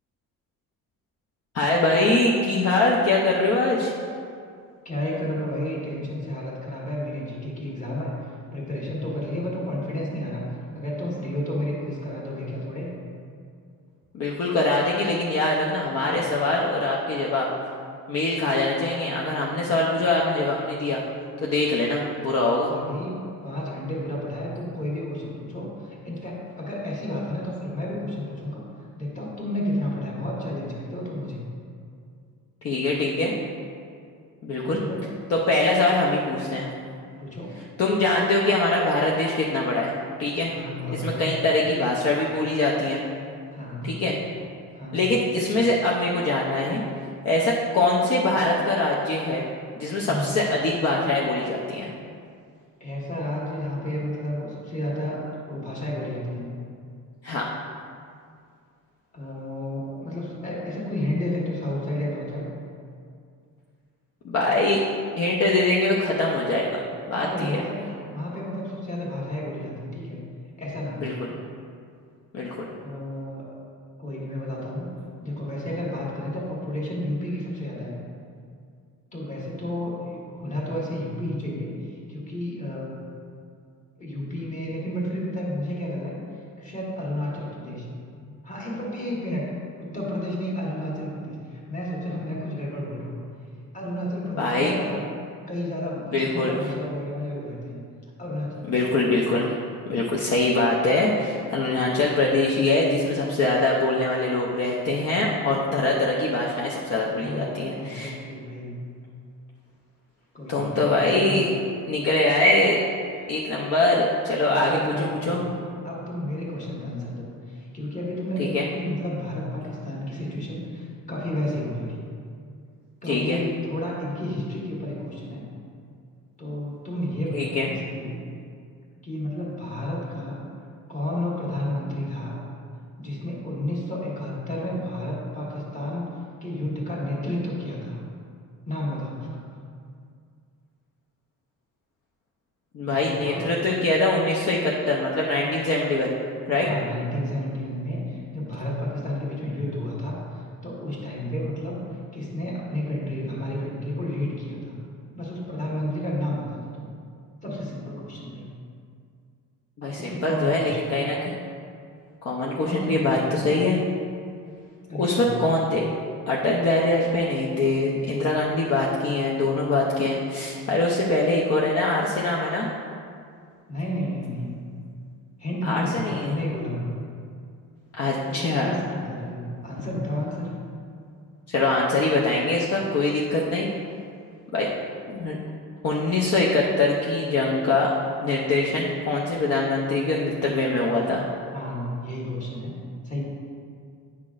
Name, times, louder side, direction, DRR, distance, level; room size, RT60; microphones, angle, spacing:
voice 1, 1.5-3.9 14.1-17.5 18.1-21.0 21.4-22.7 32.6-33.3 34.4-34.8 35.3-36.7 37.8-39.9 40.2-40.5 40.9-43.0 43.8-44.2 44.9-46.8 47.2-49.4 49.8-51.9 57.2-57.5 64.2-64.8 65.2-66.8 67.1-67.6 71.0-71.3 72.3-72.7 94.4-94.8 96.1-96.5 98.7-99.5 99.9-108.1 110.5-111.5 111.8-112.8 113.3-115.4 118.4-118.7 123.1-123.4 127.3-127.7 142.7-146.2 146.5-146.7 159.8-161.3 162.2-163.8 165.0-165.8 166.3-172.7 175.6-176.3 178.0-178.8 181.5-183.7 184.5-184.7 185.1-185.4 185.8-187.9 188.2-191.2, left 2 dB, 50° left, -3 dB, 0.7 m, -23 dB
voice 2, 4.8-10.5 10.7-12.9 22.6-28.6 29.0-31.4 34.6-35.1 37.2-37.5 40.5-41.3 43.5-43.9 44.7-45.1 50.1-50.4 52.8-56.5 59.1-62.5 67.1-70.2 70.6-71.1 72.8-73.6 74.0-74.9 75.2-78.0 79.1-83.0 84.0-86.2 86.6-87.9 88.4-89.4 89.8-93.2 93.7-95.0 95.5-97.8 98.2-98.7 107.2-108.8 110.3-111.5 113.3-113.4 114.4-115.5 115.8-121.9 123.0-125.4 126.4-128.2 129.0-130.4 130.9-132.4 133.0-136.1 136.4-138.0 138.7-139.5 142.8-143.5 146.6-154.7 155.1-156.6 157.4-158.5 159.8-160.9 162.6-163.4 164.9-165.4 165.6-165.8 173.7-174.5 175.4-176.9 178.3-180.5 191.5-192.7 193.0-193.2, left 1 dB, 20° left, -5 dB, 1.4 m, -31 dB
9.6 x 5.8 x 2.5 m, 2.2 s
cardioid pair, 160°, 33 cm